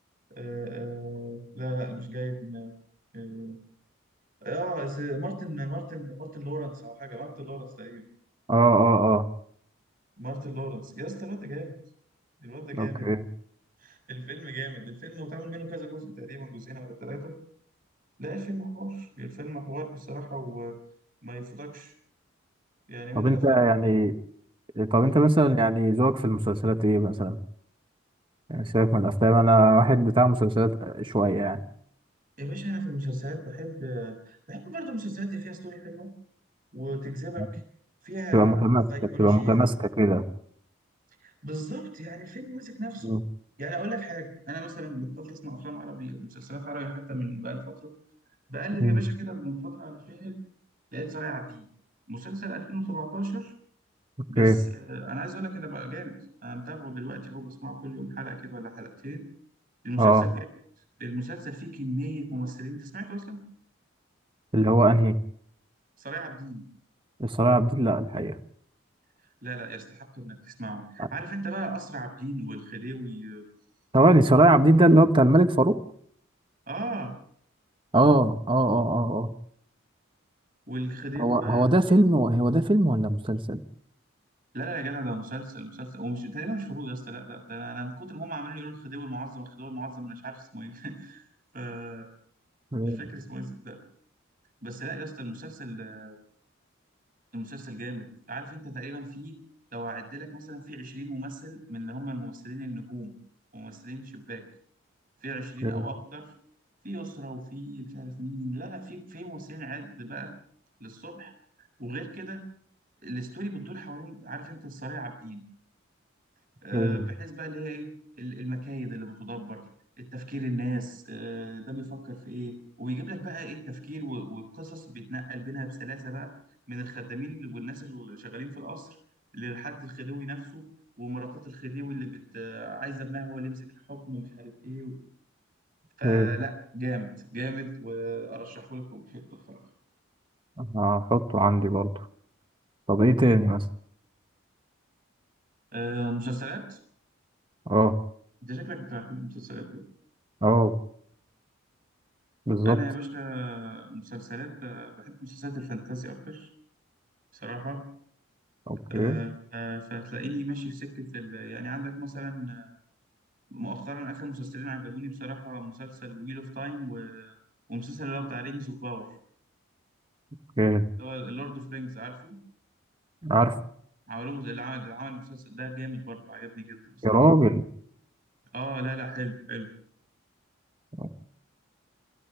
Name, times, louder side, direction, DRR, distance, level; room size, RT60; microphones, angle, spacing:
voice 1, 0.3-2.7 3.1-3.6 4.4-8.0 10.2-11.7 12.4-13.1 13.8-17.3 18.2-20.8 21.2-21.9 22.9-23.6 25.0-25.2 32.4-36.1 36.7-37.6 38.0-38.6 38.9-39.7 41.2-43.1 43.6-47.9 48.5-50.3 50.9-51.7 52.1-53.5 54.3-56.2 56.4-59.2 59.8-60.3 61.0-63.4 66.0-66.6 69.4-73.5 74.2-74.3 76.7-77.1 80.7-82.0 84.5-91.3 91.5-92.1 92.8-93.8 94.6-96.2 97.3-99.4 99.7-103.1 103.5-104.4 105.2-106.3 106.8-110.3 110.8-111.3 111.6-112.4 113.0-115.4 116.6-117.9 118.2-119.6 120.0-126.3 126.7-129.0 129.3-130.7 131.0-134.9 136.0-139.6 145.7-146.8 148.4-149.8 152.6-156.5 157.3-157.8 158.9-162.7 163.5-167.4 167.7-169.1 171.0-172.4 174.1-177.2 178.5-179.7, right 1 dB, 40° right, 4 dB, 7.0 m, -36 dB
voice 2, 8.5-9.2 12.7-13.2 23.1-24.1 24.8-27.4 28.5-31.6 38.3-38.8 39.2-40.2 43.0-43.2 48.8-49.0 54.4-54.6 60.0-60.2 64.5-65.1 67.2-68.4 71.0-71.1 73.9-75.8 77.9-79.3 81.2-83.6 92.7-93.0 105.6-105.8 116.7-117.0 136.0-136.3 140.6-141.9 142.9-143.6 147.7-147.9 150.4-150.7 152.5-152.8 158.7-159.2 170.6-170.8 173.2-173.5 177.0-177.6 181.0-181.1, right 1 dB, 25° right, 9 dB, 1.4 m, -21 dB
28.0 x 27.0 x 3.5 m, 0.62 s
head